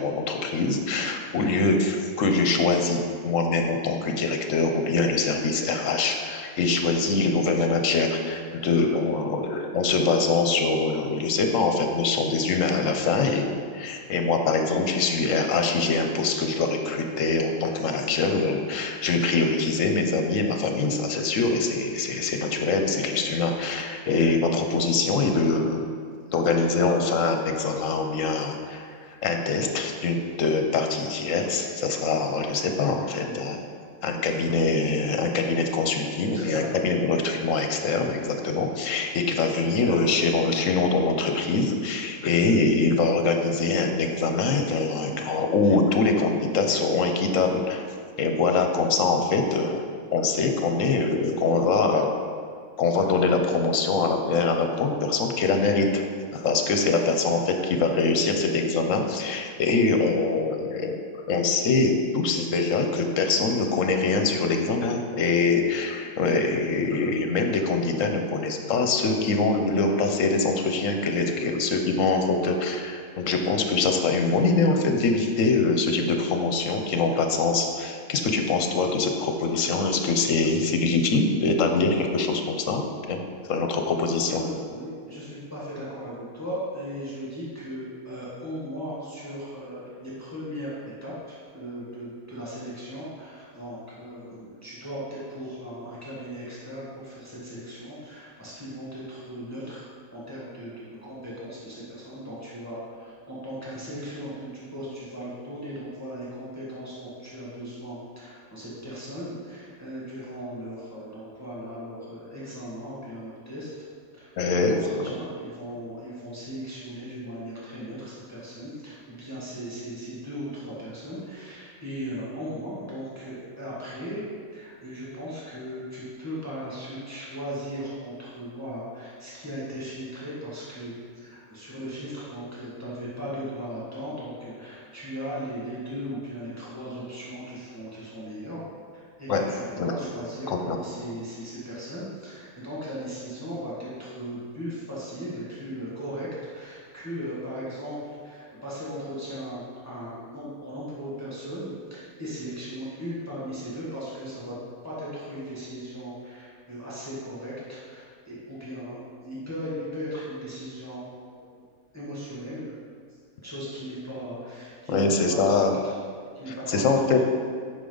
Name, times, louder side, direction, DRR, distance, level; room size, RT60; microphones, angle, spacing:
voice 1, 0.0-25.8 26.3-33.6 34.0-47.8 48.2-49.8 50.1-52.1 52.8-56.0 56.3-61.0 61.3-83.2 83.5-84.4 114.4-114.8 139.3-139.4 139.8-139.9 140.5-140.8 164.9-165.7 166.7-167.2, left 4 dB, 65° left, 4 dB, 1.1 m, -24 dB
voice 2, 36.2-36.7 37.0-37.1 45.0-45.2 71.4-71.9 84.2-113.7 114.1-114.8 115.0-124.2 124.5-138.6 138.9-154.6 154.8-161.5 161.9-162.7 163.4-165.9 166.3-167.2, equal, 10° left, -8 dB, 1.6 m, -37 dB
8.5 x 5.8 x 3.9 m, 2.1 s
omnidirectional pair, 1.5 m